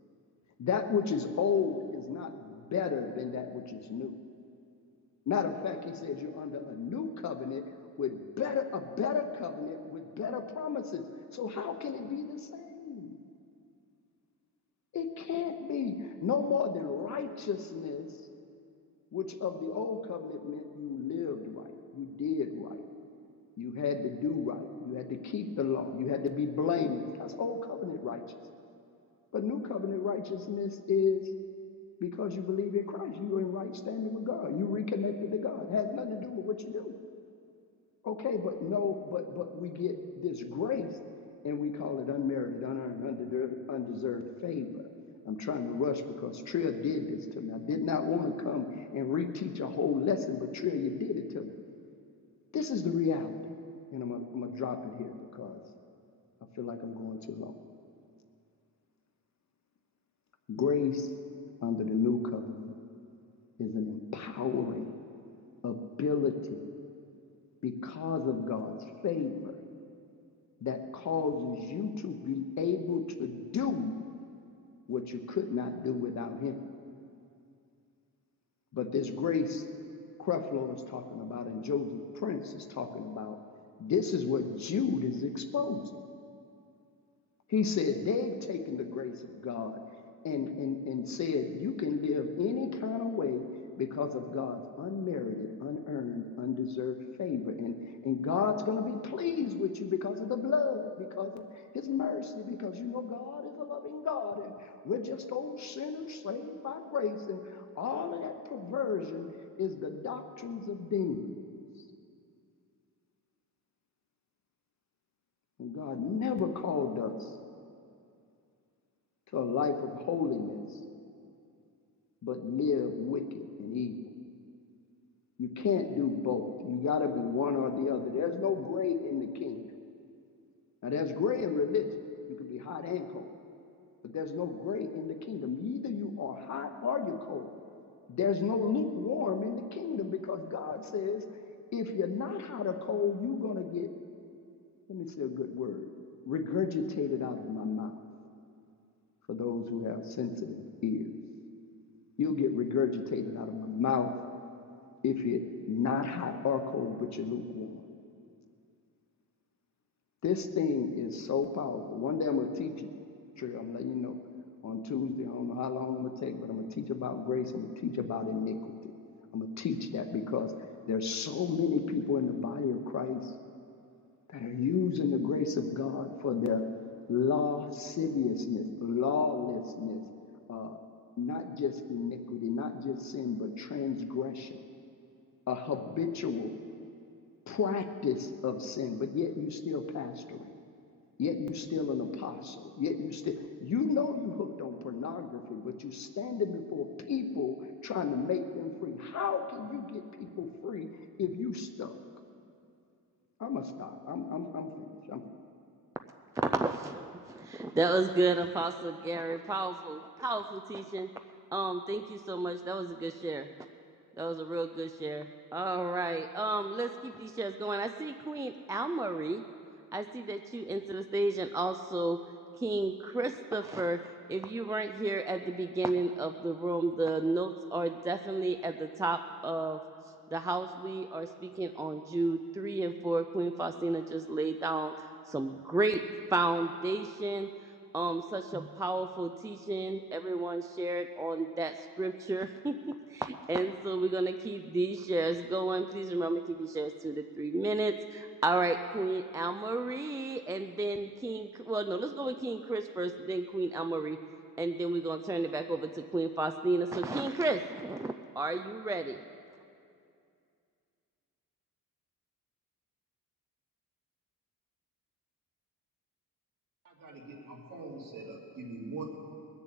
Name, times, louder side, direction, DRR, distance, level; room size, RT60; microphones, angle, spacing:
voice 1, 0.6-4.2 5.3-7.6 8.0-11.1 11.3-13.1 14.9-18.1 19.1-22.8 23.6-28.2 29.3-31.3 32.0-36.9 38.0-40.9 41.4-44.7 45.2-51.5 52.5-53.5 53.9-55.6 56.6-57.5 60.5-61.1 61.6-62.7 63.6-65.0 65.6-66.6 67.6-68.8 69.0-69.5 70.6-73.9 74.9-76.6 78.7-79.6 80.2-83.4 83.8-86.0 87.5-89.8 90.2-93.5 93.8-97.8 98.0-101.4 101.7-109.3 109.6-111.3 115.6-117.3 119.3-120.8 122.2-124.0 125.4-129.6 130.8-132.0 132.3-133.3 134.0-137.5 138.1-141.2 141.7-143.9 144.9-145.9 146.3-147.9 149.3-151.1 152.2-154.1 155.0-157.8 160.2-162.9 163.4-164.2 164.6-168.7 169.3-170.5 170.9-173.3 174.3-176.7 177.1-180.0 180.5-180.8 181.2-184.6 185.5-186.5 187.5-190.5 191.2-197.6 197.8-200.9 201.2-201.9 203.4-205.2, left 6 dB, 50° left, 7 dB, 0.9 m, -32 dB
voice 2, 206.5-211.1 211.5-213.5 214.2-215.3 215.5-219.4 219.9-222.2 222.6-224.0 224.3-229.8 230.3-236.0 236.3-237.5 237.9-254.2 254.6-259.2, right 2 dB, 10° right, 7 dB, 0.3 m, -32 dB
voice 3, 266.8-269.0, right 3 dB, 60° right, -2 dB, 2.8 m, -43 dB
20.5 x 7.0 x 8.4 m, 2.5 s
cardioid pair, 145°, 36 cm